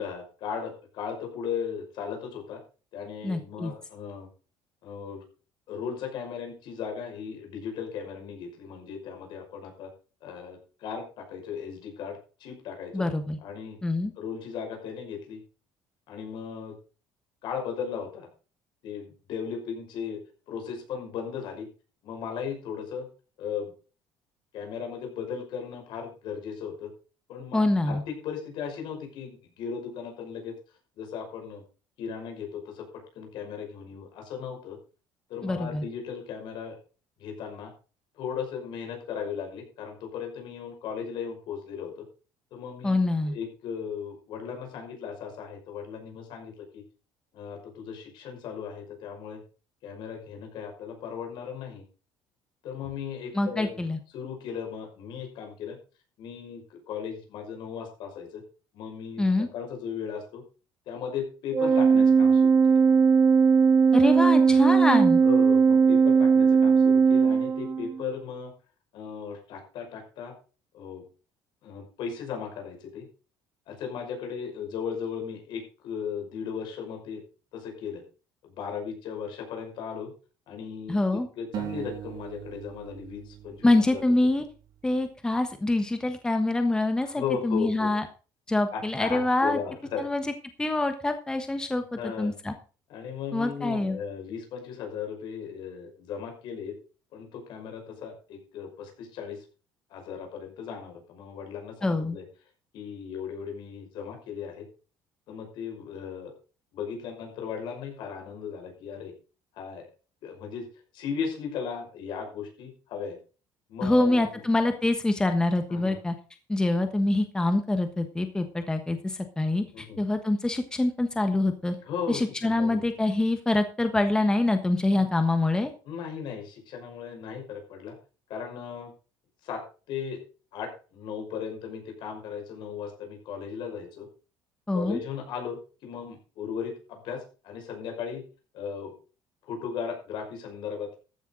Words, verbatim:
अ, काळ काळ तर पुढे चालतच होता. त्याने मग नक्कीच. अ, अ, रोलच्या कॅमेऱ्यांची जागा ही डिजिटल कॅमेऱ्यांनी घेतली. म्हणजे त्यामध्ये आपण आता अ, कार्ड टाकायचो, एसडी कार्ड, चिप टाकायचो बरोबर. आणि हं. रोलची जागा त्याने घेतली आणि मग काळ बदलला होता. ते डेव्हलपिंगची प्रोसेस पण बंद झाली. मग मलाही थोडंसं अ, कॅमेरामध्ये बदल करणं फार गरजेचं होतं. पण हो मग ना. आर्थिक परिस्थिती अशी नव्हती, की गेलो दुकानात आणि लगेच जसं आपण किराणा घेतो, तसं पटकन कॅमेरा घेऊन येऊ, असं नव्हतं. तर मला बरोबर. डिजिटल कॅमेरा घेताना थोडंसं मेहनत करावी लागली. कारण तोपर्यंत मी येऊन कॉलेजला येऊन पोहोचलेलो होतो. तर मग हो मी ना. एक अ, वडिलांना सांगितलं असं-असं आहे. तर वडिलांनी मग सांगितलं, की अ, "आता तुझं शिक्षण चालू आहे, तर त्यामुळे कॅमेरा घेणं काही आपल्याला परवडणारं नाही." तर मग मी एक मग काय अ, केलं? सुरू केलं. मग मी एक काम केलं. मी कॉलेज माझं नऊ वाजता असायचं. मग मी हं. सकाळचा जो वेळ असतो, त्यामध्ये पेपर टाकण्याचं काम सुरू केलं मग. अरे वाह! छान. हो, हो. मग पेपर टाकण्याचं काम सुरू केलं आणि ते पेपर मग अ, टाकता-टाकता अ, अ, पैसे जमा करायचे ते. असे माझ्याकडे जवळ-जवळ मी एक अ, दीड वर्ष मग ते तसं केलं. बारावीच्या वर्षापर्यंत आलो आणि हो. एक चांगली रक्कम माझ्याकडे जमा झाली. वीस पंचवीस म्हणजे हजार रुपये. तुम्ही ते खास डिजिटल कॅमेरा हो, मिळवण्यासाठी हो, तुम्ही हो. हा जॉब हा केला. अरे हा वाह! केला किती छान, होता. म्हणजे किती मोठा पॅशन शौक होता हां. तुमचा. आणि मग मग मी काय हो? अ, वीस पंचवीस हजार रुपये अ, जमा केले. पण तो कॅमेरा तसा एक अ, पस्तीस चाळीस हजारापर्यंत जाणार होता. मग वडिलांना हो. सांगितलंय, की एवढे-एवढे मी जमा केले आहेत. तर मग ते अ, बघितल्यानंतर वडिलांनाही फार आनंद झाला, की अरे, हा म्हणजे सिरियसली त्याला या गोष्टी हव्या आहेत. हो, मी आता मग तुम्हाला तेच विचारणार होती हं, बरं हं. का. जेव्हा तुम्ही हे काम करत होते पेपर टाकायचं सकाळी, हं, हं. तेव्हा तुमचं शिक्षण पण चालू होतं. तर हो, शिक्षण चालू शिक्षणामध्ये होतं. काही फरक तर पडला नाही ना तुमच्या ह्या कामामुळे? नाही, नाही. शिक्षणामुळे नाही फरक पडला. कारण अ, सात ते आठ नऊ पर्यंत मी ते काम करायचो. नऊ वाजता मी कॉलेजला जायचो. हो. कॉलेजहून आलो, की मग उर्वरित अभ्यास आणि संध्याकाळी अ, फोटोग्राफी संदर्भात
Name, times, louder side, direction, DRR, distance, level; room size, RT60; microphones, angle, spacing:
voice 1, 0.0-2.6 2.9-4.3 4.8-5.2 5.7-9.9 10.2-13.1 13.4-13.8 14.2-15.4 16.1-16.8 17.4-18.3 18.8-20.2 20.5-21.7 22.0-23.1 23.4-23.7 24.5-26.9 27.3-30.5 31.0-31.6 32.0-34.8 35.3-36.8 37.2-37.7 38.2-42.0 42.5-46.8 47.3-49.4 49.8-51.8 52.6-53.8 54.1-55.8 56.2-58.4 58.7-60.4 60.9-63.0 65.2-68.5 68.9-70.3 70.7-71.0 71.6-73.1 73.7-77.2 77.5-78.0 78.4-80.1 80.5-81.0 81.4-84.0 87.0-87.9 88.7-90.0 91.9-92.4 92.9-96.7 97.1-99.4 99.9-102.3 102.7-104.6 105.3-106.3 106.7-109.1 109.5-109.9 110.2-110.7 110.9-113.2 113.7-114.4 115.7-116.0 119.7-120.0 121.8-122.8 124.9-125.1 125.8-128.0 128.3-128.9 129.4-130.2 130.5-134.1 134.7-138.2 138.5-138.9 139.5-141.0, left 7 dB, 65° left, 2 dB, 5.8 m, -36 dB
voice 2, 3.2-3.7 12.9-13.4 13.8-14.1 27.5-28.0 35.4-35.8 42.8-43.3 53.3-54.0 59.2-59.5 63.9-65.2 80.9-81.3 83.6-84.4 84.8-88.0 88.5-89.6 90.0-90.2 90.6-92.5 93.3-94.0 101.8-102.2 113.8-116.1 116.5-121.7 122.1-125.7 134.7-135.0, left 2 dB, 10° left, 7 dB, 1.3 m, -25 dB
Organ, 61.5-68.1, right 5 dB, 25° right, 0.5 m, -19 dB
sound 1, 81.5-84.8, right 12 dB, 55° right, 1.1 m, -40 dB
14.0 x 10.0 x 3.9 m, 0.35 s
cardioid pair, 135°, 8 cm